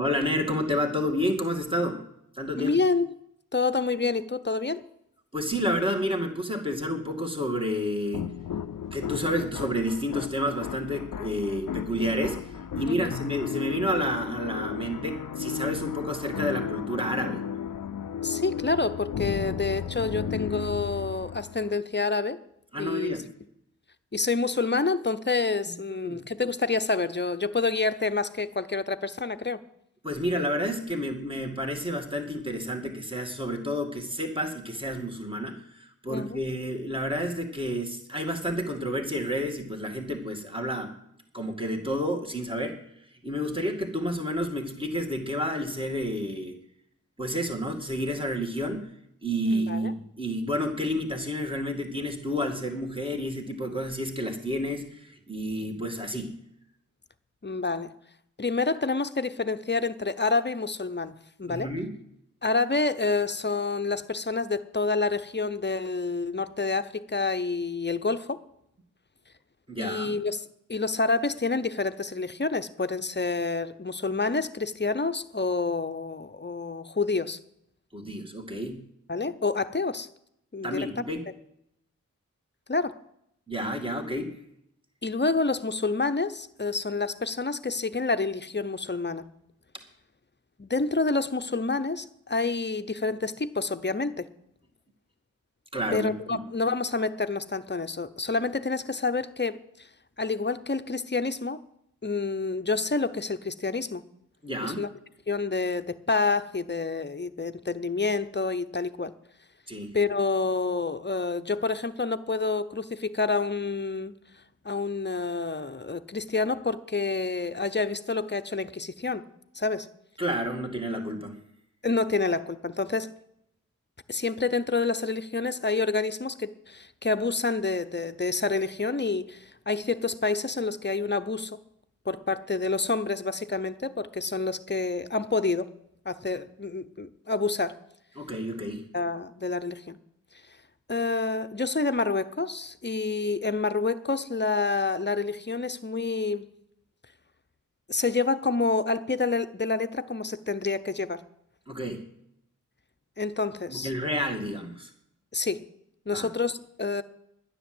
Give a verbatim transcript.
Hola Ner, ¿cómo te va? ¿Todo bien? ¿Cómo has estado? Tanto tiempo. Bien, todo muy bien. ¿Y tú? ¿Todo bien? Pues sí, la verdad, mira, me puse a pensar un poco sobre, que tú sabes, sobre distintos temas bastante eh, peculiares. Y mira, se me, se me vino a la, a la mente si sabes un poco acerca de la cultura árabe. Sí, claro, porque de hecho yo tengo ascendencia árabe Ah, no me y, digas. y soy musulmana, entonces, mm, ¿qué te gustaría saber? Yo, yo puedo guiarte más que cualquier otra persona, creo. Pues mira, la verdad es que me, me parece bastante interesante que seas, sobre todo que sepas y que seas musulmana, Ujú. porque la verdad es de que es- hay bastante controversia en redes y pues la gente pues habla como que de todo sin saber. Y me gustaría que tú más o menos me expliques de qué va el ser, eh, pues eso, ¿no? Seguir esa religión Vale. y, y bueno, qué limitaciones realmente tienes tú al ser mujer y ese tipo de cosas, si es que las tienes y pues así. Vale. Primero tenemos que diferenciar entre árabe y musulmán, ¿vale? Ujú. Árabe eh, son las personas de toda la región del norte de África y el Golfo. Ya. Y los, y los árabes tienen diferentes religiones, pueden ser musulmanes, cristianos o, o judíos, Judíos, ok. ¿vale? O ateos También, ok. directamente, claro. Ya, ya, ok. Y luego los musulmanes eh, son las personas que siguen la religión musulmana. Dentro de los musulmanes hay diferentes tipos, obviamente, Claro, me pero no, imagino. no vamos a meternos tanto en eso. Solamente tienes que saber que, al igual que el cristianismo, mm, yo sé lo que es el cristianismo. Es Ya, una religión de, de paz y de, y de entendimiento y tal y cual. sí. Pero eh, yo, por ejemplo, no puedo crucificar a un, a un eh, cristiano porque haya visto lo que ha hecho la Inquisición, ¿sabes? Claro, no tiene la culpa. No tiene la culpa. Entonces, siempre dentro de las religiones hay organismos que, que abusan de, de- de esa religión y hay ciertos países en los que hay un abuso por parte de los hombres, básicamente, porque son los que han podido hacer, mm, mm, abusar Ok, ok. ah, de la religión. Eh, yo soy de Marruecos y en Marruecos la, la religión es muy, se lleva como al pie de la, de la letra como se tendría que llevar. Ok. Como que el Entonces, real, digamos. sí, Vale. nosotros... eh,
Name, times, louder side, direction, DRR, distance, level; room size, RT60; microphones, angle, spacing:
voice 1, 0.0-2.0 2.3-2.7 5.3-8.3 8.9-17.4 22.7-23.3 26.0-26.3 30.0-40.9 41.3-42.8 43.2-46.6 47.2-48.9 49.2-56.3 61.5-62.0 69.7-70.2 77.9-78.8 80.6-81.2 83.5-84.4 95.7-96.4 104.4-104.8 109.7-109.9 120.2-121.4 138.2-138.8 151.7-152.0 153.7-154.9 156.1-156.3, equal, 15° right, 2 dB, 2.2 m, -30 dB
voice 2, 2.6-3.1 3.5-4.8 12.9-13.1 18.2-22.4 22.8-23.1 24.1-29.6 36.1-36.4 49.5-49.9 57.4-57.9 58.4-61.7 62.4-68.4 69.8-70.4 70.7-77.4 79.1-80.1 80.5-81.0 82.7-83.0 85.0-89.2 90.6-94.3 95.9-99.6 100.2-101.6 102.0-104.0 104.6-104.9 105.3-109.1 109.9-114.2 114.6-119.2 119.5-119.9 121.8-123.1 124.1-131.6 132.1-135.7 136.1-137.8 138.9-140.0 140.9-146.5 147.9-151.2 153.2-153.9 155.3-155.6 156.1-157.0, left 3 dB, 35° left, 12 dB, 0.7 m, -28 dB
sound 1, 8.1-21.8, left 8 dB, 85° left, 0.5 m, -34 dB
11.5 x 9.9 x 7.8 m, 0.77 s
wide cardioid pair, 60°, 32 cm